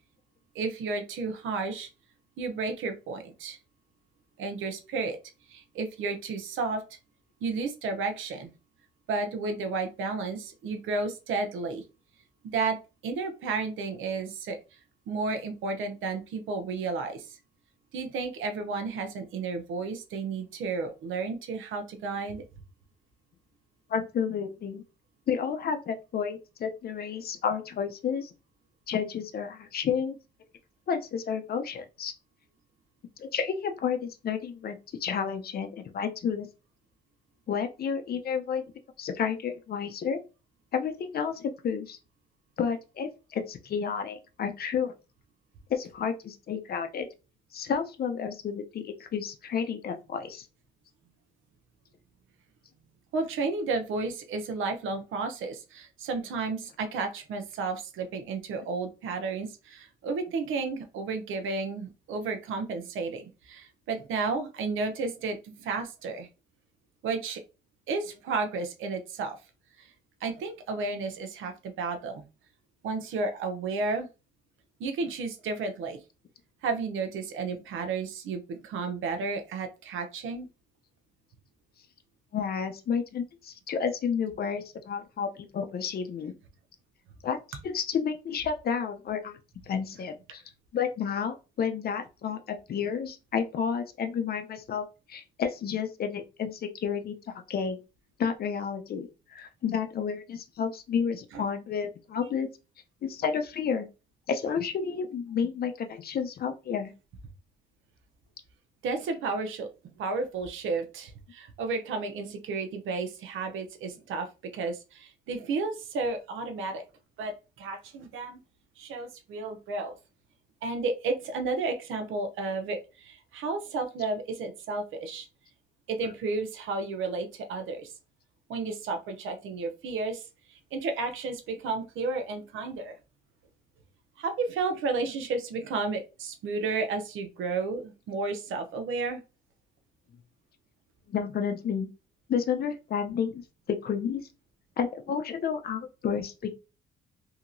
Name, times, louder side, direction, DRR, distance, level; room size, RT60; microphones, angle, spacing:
voice 1, 0.5-1.9 2.4-3.6 4.4-5.2 5.5-6.8 7.4-8.5 9.1-11.8 12.4-12.8 13.0-14.6 15.1-17.4 17.9-22.4 53.1-66.3 67.0-67.4 67.9-69.4 69.8-69.9 70.2-72.2 72.8-74.1 74.8-76.0 76.6-80.5 101.3-101.4 108.8-109.7 110.0-114.3 114.5-116.8 117.2-118.4 118.8-119.9 120.6-125.3 125.9-127.9 128.5-130.2 130.5-133.0 134.2-139.2, right 4 dB, 80° right, 6 dB, 0.7 m, -32 dB
voice 2, 23.9-24.8 25.3-28.3 28.9-30.2 30.9-32.1 33.2-36.5 37.5-38.6 39.0-40.2 40.7-42.0 42.6-44.9 45.7-47.1 47.5-50.5 82.3-86.4 87.2-89.4 89.7-90.4 90.7-97.2 97.5-97.8 98.2-102.5 103.0-103.9 104.3-106.9 141.1-141.9 142.3-144.2 144.8-146.5, left 7 dB, 50° left, 7 dB, 0.6 m, -31 dB
2.8 x 2.8 x 2.6 m, 0.30 s
cardioid pair, 90°, 20 cm